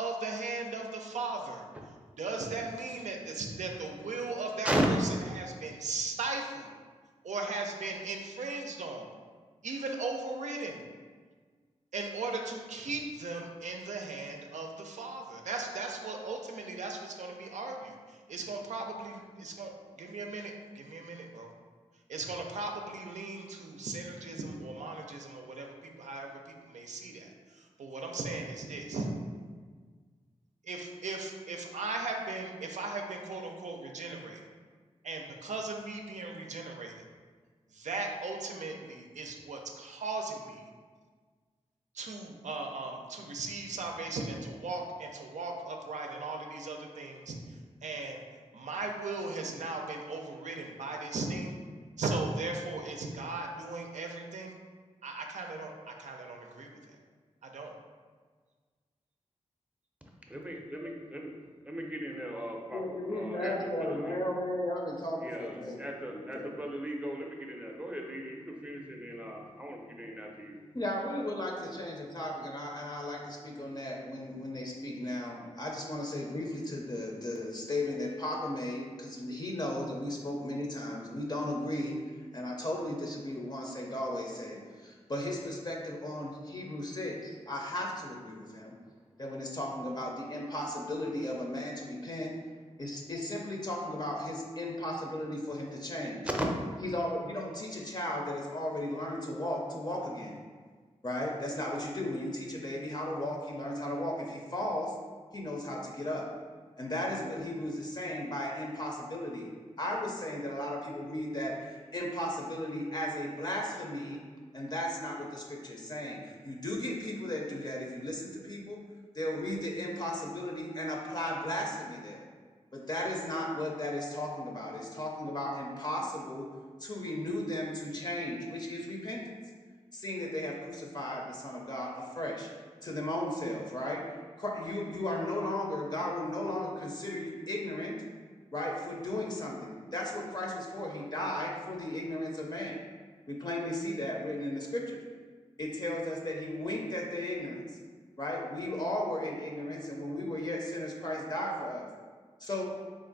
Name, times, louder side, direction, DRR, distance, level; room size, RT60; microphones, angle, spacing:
voice 1, 0.0-1.7 2.2-6.7 7.2-9.1 9.6-10.8 11.9-19.7 20.0-21.5 22.1-29.1 30.6-34.4 35.0-37.0 37.7-40.7 41.9-47.4 47.8-48.2 48.5-51.6 52.0-54.6 55.0-57.0 57.5-57.7, right 3 dB, 85° right, 2 dB, 0.5 m, -37 dB
voice 2, 60.3-61.3 61.7-64.2 65.2-70.6, right 1 dB, 10° right, 0 dB, 0.6 m, -37 dB
voice 3, 62.7-66.6 70.7-82.0 82.3-88.7 89.2-92.4 92.8-96.3 96.8-100.4 101.0-104.9 105.3-106.3 106.8-109.5 109.8-114.2 114.5-118.8 119.1-122.2 122.7-126.5 126.8-129.3 129.9-132.5 132.8-138.0 138.5-142.8 143.3-145.0 145.6-147.8 148.2-151.9 152.4-152.6, left 1 dB, 35° left, -1 dB, 0.6 m, -35 dB
3.3 x 2.6 x 3.9 m, 1.5 s
cardioid pair, 60°, 12 cm